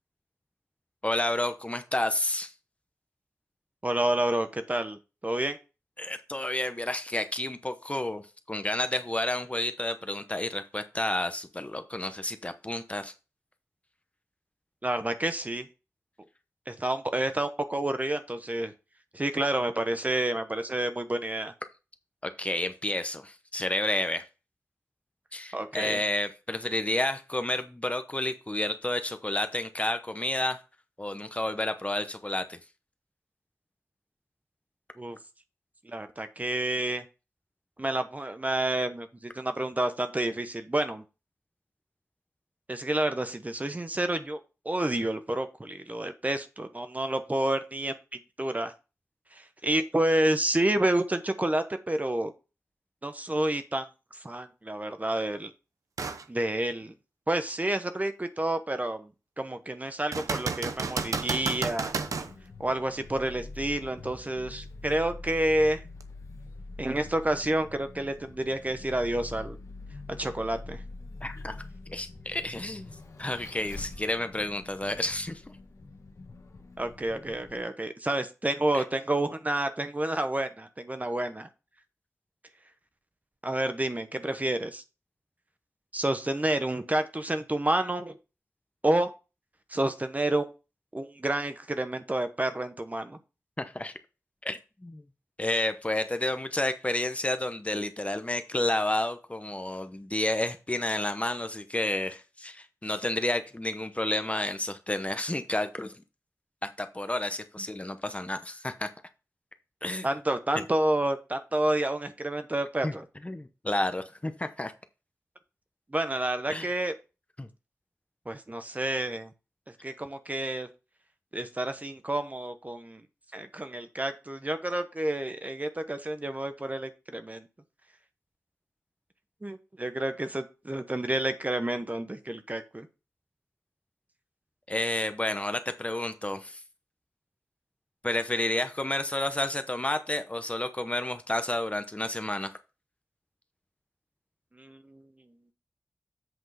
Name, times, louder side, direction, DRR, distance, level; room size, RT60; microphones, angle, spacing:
voice 1, 1.0-2.5 6.0-8.2 8.5-13.1 22.4-24.2 25.3-30.6 31.0-32.6 71.2-71.5 71.9-75.4 78.7-78.8 93.6-93.9 94.4-95.0 95.4-106.0 106.6-108.9 109.8-110.1 112.8-112.9 113.2-114.7 116.5-116.7 117.4-117.5 134.7-136.6 138.0-142.5, left 1 dB, 25° left, 9 dB, 0.9 m, -30 dB
voice 2, 3.8-5.6 14.8-15.7 16.7-18.7 19.1-21.5 25.5-26.0 35.0-35.2 35.8-37.0 37.8-41.0 42.7-44.4 44.6-47.9 48.4-48.7 49.3-52.3 53.0-53.9 54.1-55.5 56.3-56.9 57.3-59.1 59.4-61.9 62.6-65.8 66.8-69.6 70.1-70.8 76.8-81.5 83.4-84.8 85.9-88.2 88.8-89.1 89.7-90.5 90.9-93.2 110.0-113.0 115.9-116.9 118.3-119.3 119.8-120.7 121.3-123.0 123.3-127.5 129.4-132.9 144.5-145.0, right 1 dB, 30° right, 8 dB, 0.9 m, -29 dB
sound 1, 56.0-56.3 56.8-56.9 60.1-62.3 66.0-66.1, right 4 dB, 85° right, 0.7 m, -31 dB
Vehicle, 60.7-77.6, left 2 dB, 70° left, 1.3 m, -45 dB
8.0 x 3.6 x 6.3 m, 0.30 s
cardioid pair, 50°, 6 cm